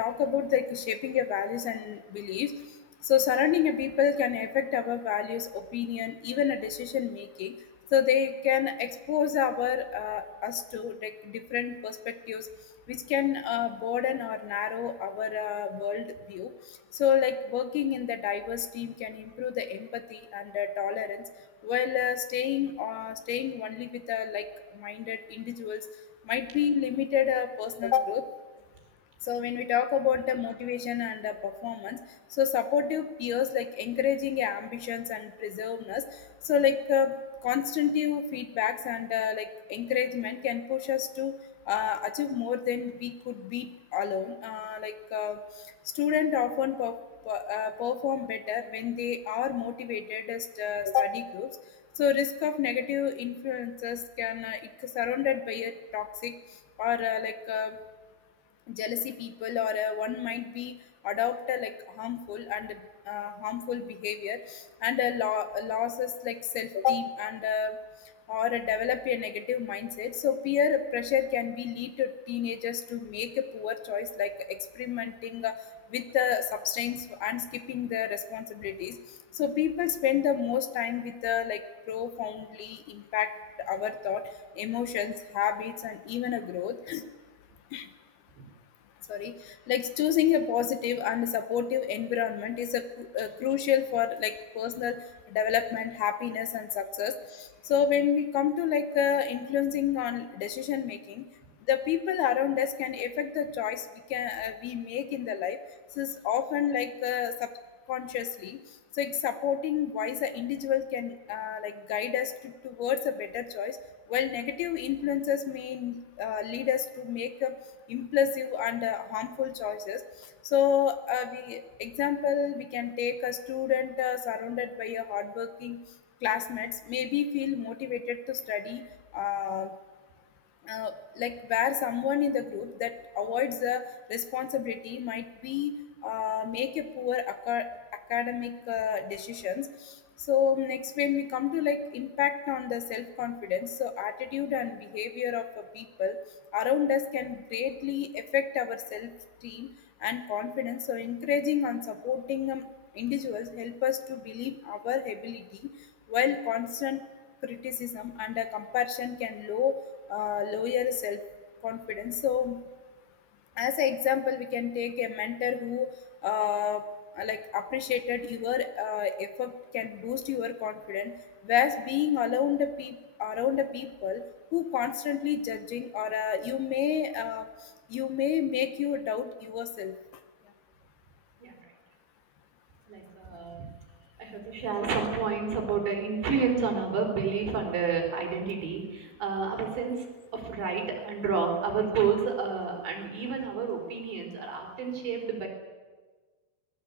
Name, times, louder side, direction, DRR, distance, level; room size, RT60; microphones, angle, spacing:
voice 1, 0.0-2.5 3.0-7.6 7.9-12.5 12.9-21.2 21.6-24.5 24.7-25.8 26.3-28.2 29.2-32.0 32.3-37.2 37.4-41.3 41.7-45.6 46.0-47.0 47.3-51.5 52.0-56.3 56.8-57.8 58.7-60.8 61.0-62.8 63.1-67.8 68.3-75.6 75.9-81.6 81.9-83.3 83.7-87.0 87.7-87.9 89.1-95.0 95.3-101.3 101.7-105.6 106.0-107.5 107.9-108.6 108.9-113.8 114.1-117.6 117.9-125.8 126.2-128.8 129.1-129.7 130.7-133.8 134.1-135.8 136.0-140.0 140.3-146.2 146.5-149.1 149.4-149.7 150.0-152.7 152.9-155.5 156.1-157.0 157.4-159.7 160.1-161.2 161.6-162.6 163.6-165.9 166.2-166.8 167.2-171.1 171.4-174.2 174.5-177.5 177.9-180.0, left 9 dB, 75° left, 11 dB, 2.6 m, -30 dB
voice 2, 182.9-183.7 184.2-190.1 190.3-195.5, right 6 dB, 80° right, 2 dB, 6.5 m, -30 dB
24.0 x 20.0 x 8.5 m, 1.4 s
omnidirectional pair, 5.1 m